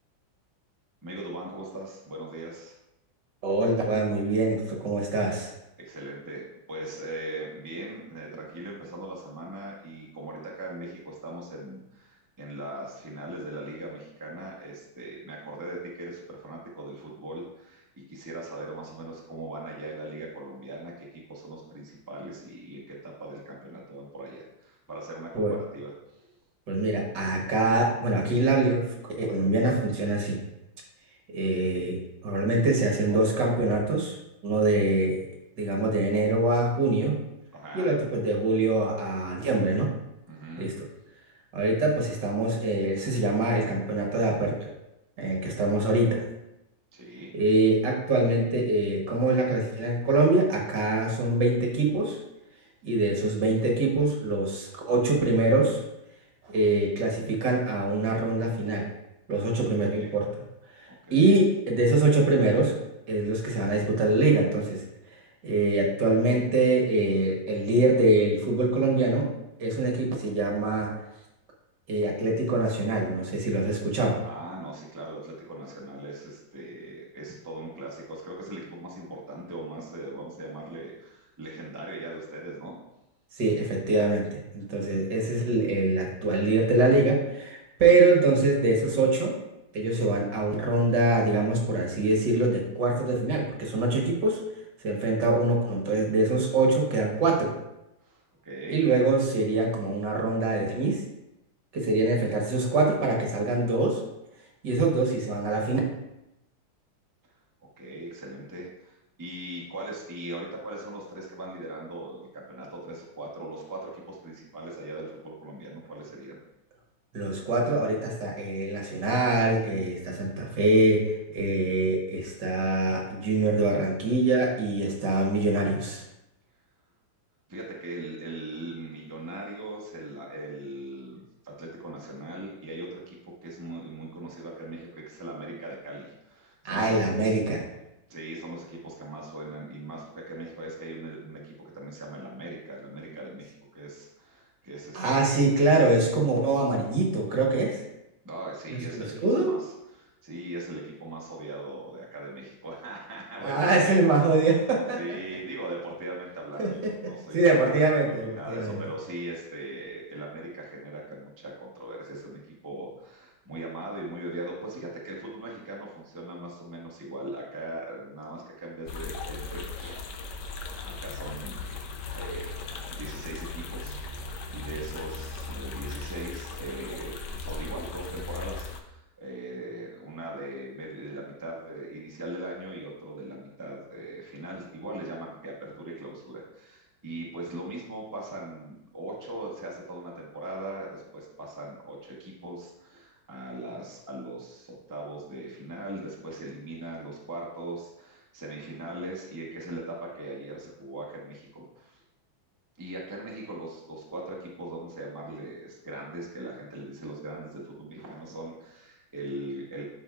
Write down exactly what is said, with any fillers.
Amigo Dubán, ¿cómo estás? Buenos días. Hola, Juan, muy bien. ¿Tú cómo estás? Excelente. Pues eh, bien, eh, tranquilo, empezando la semana y como ahorita acá en México estamos en, en las finales de la Liga Mexicana, este, me acordé de ti que eres súper fanático del fútbol y quisiera saber más o menos cómo van allá en la Liga Colombiana, qué equipos son los principales y, y en qué etapa del campeonato van por allá, para hacer una Pues, comparativa. pues mira, acá, bueno, aquí la liga colombiana funciona así. Eh, normalmente se hacen dos campeonatos, uno de, digamos, de enero a junio y el Ajá. otro pues de julio a diciembre, ¿no? Ujú. Listo. Ahorita pues estamos, eh, ese se llama el campeonato de apertura, en el que estamos ahorita. Sí. Eh, actualmente, eh, ¿cómo es la clasificación en Colombia? Acá son veinte equipos y de esos veinte equipos, los ocho primeros eh, clasifican a una ronda final. Los ocho primeros, Ok. no importa. Ok. Y de esos ocho primeros, es los que se van a disputar la liga. Entonces, eh, actualmente eh, el líder del fútbol colombiano es un equipo que se llama eh, Atlético Nacional. No sé si lo has escuchado. Ah, no, sí, claro, el Atlético Nacional es, este, es todo un clásico. Creo que es el equipo más importante o más, eh, vamos a llamarle, legendario ya de ustedes, ¿no? Sí, efectivamente. Entonces, ese es el, el actual líder de la liga. Pero entonces, de esos ocho, ellos se van a una ronda, digamos, por así decirlo, de cuartos de final, porque son ocho equipos, se enfrenta uno, con- entonces de esos ocho quedan cuatro. Ok, Y luego sería como una ronda de semis, que serían enfrentarse esos cuatro para que salgan dos, y esos dos sí se van a la final. ok, excelente. ¿Y cuáles, y ahorita cuáles son los tres que van liderando el campeonato, tres o cuatro, los cuatro equipos principales allá del fútbol colombiano, cuáles serían? Los cuatro, ahorita está el Nacional, eh, está Santa Fe, eh, está Junior de Barranquilla y está Millonarios. Fíjate que el, el Millonarios, el, el Atlético Nacional y hay otro equipo que es muy, muy conocido acá en México que es el América de Cali. Son los Ah, el equipos, América. sí, son los equipos que más suenan y más acá en México es que hay un, un equipo que también se llama el América, el América de México, que es, que es Ah, sí, este, claro, es como uno amarillito, creo que es. ay, ¿No sí, es el es el equipo más, escudo? sí, es el equipo más odiado de acá de México. Bueno, Ah, es el más odiado. sí, digo deportivamente hablando, yo no soy Sí, fan deportivamente, ni nada de eso, pero deportivamente. sí, este, el América genera acá mucha controversia, es un equipo muy amado y muy odiado. Pues fíjate que el fútbol mexicano funciona más o menos igual, acá, nada más que acá en vez de once, acá son eh, dieciséis equipos y de esos eh, dieciséis eh, son igual dos temporadas, eh, una de, de la mitad eh, inicial del año y otro de la mitad eh, final, igual le llaman que apertura y clausura. Y pues lo mismo, pasan ocho, se hace toda una temporada, después pasan ocho equipos a, las, a los octavos de final, después se eliminan los cuartos, semifinales, y que es la etapa que ayer se jugó acá en México. Y acá en México los, los cuatro equipos, vamos a llamarles grandes, que la gente les dice los grandes del fútbol mexicano, son el, el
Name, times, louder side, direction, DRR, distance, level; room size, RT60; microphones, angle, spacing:
voice 1, 1.0-2.7 5.8-26.3 37.5-37.9 40.3-40.7 46.9-47.3 59.7-60.1 60.9-61.3 74.2-82.8 98.0-98.8 107.8-116.4 127.5-136.9 137.2-137.3 138.1-145.4 148.2-154.0 154.8-157.7 158.1-170.0 170.8-171.8 172.1-172.6 172.8-202.0 202.8-209.8, right 1 dB, 15° right, -3 dB, 0.6 m, -39 dB
voice 2, 3.4-5.5 25.3-25.6 26.7-30.4 31.3-34.2 34.4-35.2 35.6-37.2 37.7-39.9 40.6-40.9 41.5-44.7 45.2-46.3 47.3-52.2 52.8-55.8 56.4-58.9 59.3-60.3 60.8-62.8 63.1-64.8 65.4-69.3 69.6-70.9 71.9-74.2 83.4-89.4 89.7-94.4 94.8-97.6 98.7-101.0 101.7-104.0 104.6-105.8 117.1-126.0 136.7-137.6 144.9-147.8 148.7-149.5 153.4-155.0 156.6-158.8, right 2 dB, 60° right, 0 dB, 1.8 m, -24 dB
sound 1, 168.9-178.8, left 4 dB, 70° left, 1.1 m, -37 dB
11.0 x 4.4 x 2.4 m, 0.89 s
omnidirectional pair, 2.2 m